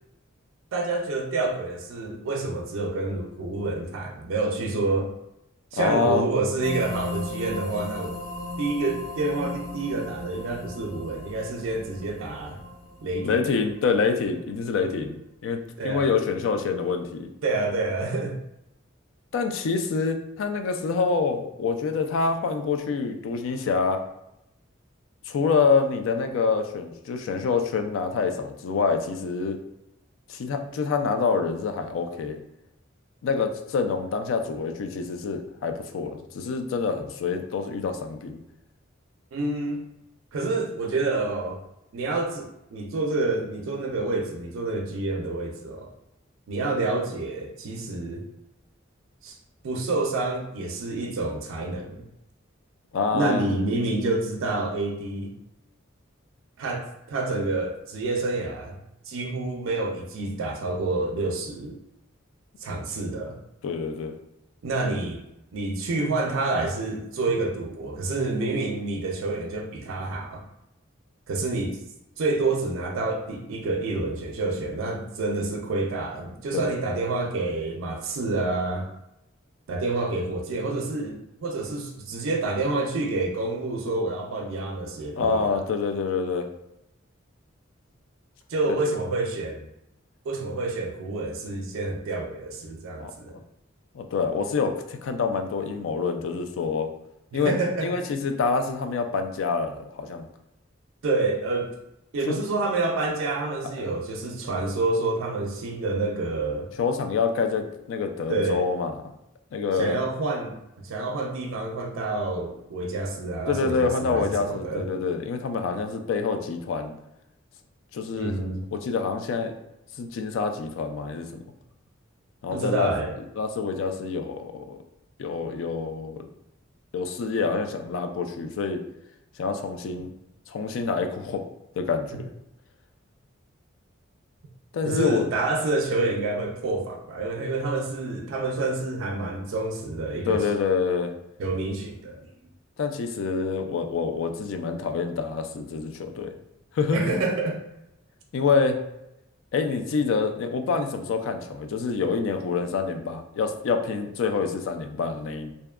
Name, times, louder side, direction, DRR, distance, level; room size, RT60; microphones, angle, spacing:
voice 1, 0.7-5.1 5.7-8.1 8.6-12.6 13.0-13.3 15.8-16.1 17.4-18.4 39.3-39.8 40.3-41.6 41.9-45.9 46.5-48.2 49.2-49.3 49.6-52.0 53.1-55.3 56.6-58.8 59.0-61.8 62.6-63.4 64.6-65.2 65.5-70.4 71.3-71.8 72.2-78.9 79.7-85.6 88.5-89.7 90.3-93.4 97.3-97.9 101.0-101.7 102.1-106.7 108.3-108.6 109.7-110.5 110.8-114.9 118.2-118.6 122.5-123.1 134.8-140.5 141.4-142.2 146.9-147.6, right 2 dB, 80° right, 2 dB, 0.4 m, -28 dB
voice 2, 5.8-6.2 13.2-15.2 15.4-17.3 19.3-24.0 25.3-29.6 30.3-32.4 33.2-38.4 52.9-53.4 63.6-64.1 76.5-76.7 85.2-86.5 88.7-88.8 93.0-93.1 93.9-96.9 97.3-97.5 97.8-100.3 102.3-102.4 103.8-103.9 106.8-108.9 109.5-110.0 113.5-116.9 117.9-118.4 118.7-119.5 120.0-121.4 122.4-122.9 123.4-124.8 125.2-126.3 126.9-128.8 129.4-130.1 130.5-131.4 131.8-132.3 134.7-135.3 140.3-141.1 142.8-146.3 146.7-147.0 148.3-148.8 149.5-155.5, left 5 dB, 75° left, 6 dB, 0.3 m, -26 dB
sound 1, 6.6-14.4, left 2 dB, 55° left, 0.9 m, -37 dB
2.6 x 2.1 x 2.3 m, 0.85 s
head